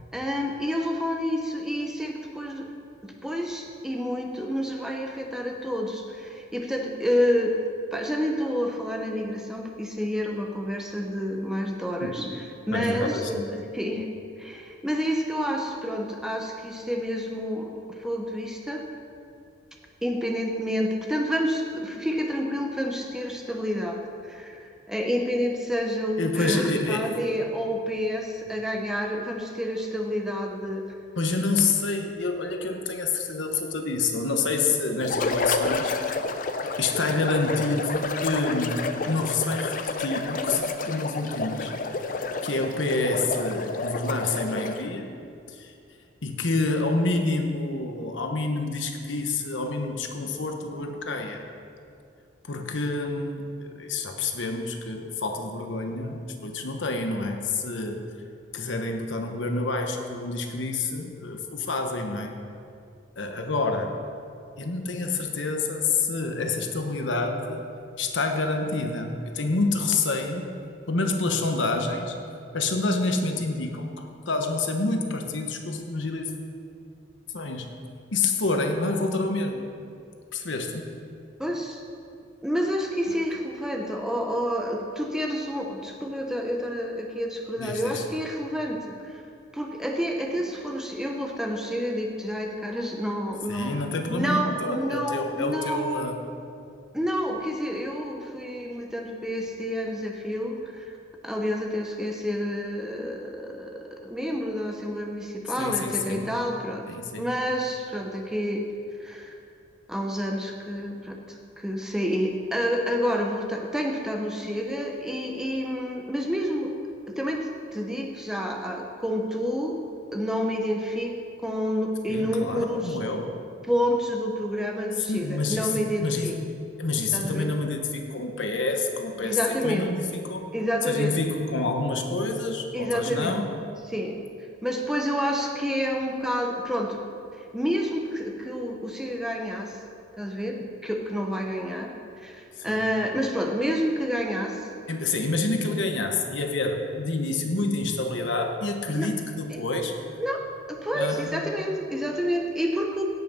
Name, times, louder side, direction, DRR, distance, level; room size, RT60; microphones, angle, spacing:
voice 1, 0.1-2.7 3.0-7.6 7.9-14.1 14.4-18.8 20.0-24.0 24.2-30.8 81.4-81.8 82.4-89.2 89.5-93.8 94.1-96.1 96.9-100.9 101.2-106.9 107.2-108.6 109.0-109.3 109.9-116.7 117.1-119.8 120.1-121.2 121.4-123.0 123.7-126.4 127.1-127.5 129.2-129.9 130.5-131.2 132.7-133.4 133.9-134.2 134.6-139.8 140.2-141.9 142.2-144.7 148.9-149.1 150.2-153.0, equal, 5° right, 1 dB, 0.9 m, -29 dB
voice 2, 12.7-13.4 26.2-27.1 31.2-35.9 36.8-42.0 42.4-45.1 45.5-45.7 46.2-51.4 52.5-58.0 58.5-62.4 63.2-64.0 64.6-67.6 68.0-70.5 70.9-72.1 72.5-76.3 77.3-77.7 78.1-79.7 80.3-80.9 83.1-83.2 87.6-88.0 93.5-96.2 105.6-106.4 106.9-107.3 122.1-123.3 125.1-126.3 126.8-130.5 130.9-133.5 142.6-142.9 144.9-150.0 150.9-151.4, left 3 dB, 80° left, 4 dB, 1.1 m, -28 dB
sound 1, 35.0-44.9, left 3 dB, 45° left, 0.5 m, -29 dB
17.0 x 5.9 x 5.4 m, 2.4 s
head